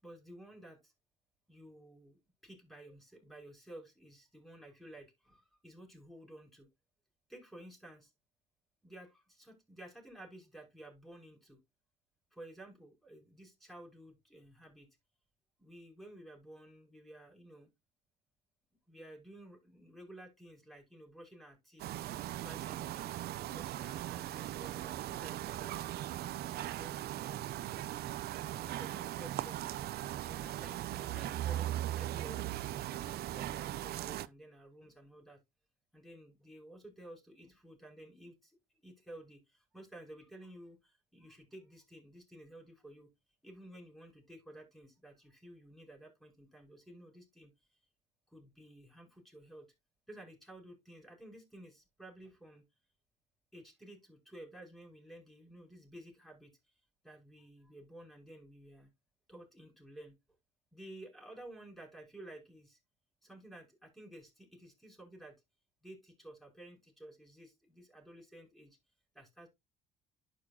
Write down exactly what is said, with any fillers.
but the one that you pick by yourse by yourselves is the one I feel like is what you hold on to. Take for instance, there are cert there are certain habits that we are born into. For example, um dis childhood um habit, we when we were born, we were you know we are doing re regular things like you know brushing our teeth, and then our rooms and all that. And then they also tell us to eat fruit and then eat eat healthy. Most times they'll be telling you you should take this thing, this thing is healthy for you. Even when you want to take other things that you feel you need at that point in time, they'll say, no, this thing could be harmful to your health. Those are the childhood things. I think this thing is probably from age three to twelve. That's when we learn the you know this basic habit that we were born and then we were taught in to learn. The other one that I feel like is something that I think there's still it is still something that they teach us, our parents teach us is this this adolescent age that starts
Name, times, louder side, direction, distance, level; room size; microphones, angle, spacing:
voice 1, 0.0-0.9 1.5-6.7 7.3-8.1 8.8-11.6 12.3-14.9 15.6-17.7 18.9-21.8 22.4-23.1 23.5-25.8 26.3-27.5 28.5-29.6 30.2-32.4 33.0-35.4 35.9-43.1 43.4-47.5 48.3-49.7 50.1-52.6 53.5-56.6 57.0-58.9 59.3-60.1 60.7-62.8 63.2-65.4 65.8-68.8 69.1-69.5, right 1 dB, ahead, 4.8 m, -53 dB
sound 1, 21.8-34.3, right 13 dB, 65° right, 0.5 m, -39 dB
12.0 x 4.9 x 2.4 m
supercardioid pair, 70°, 18 cm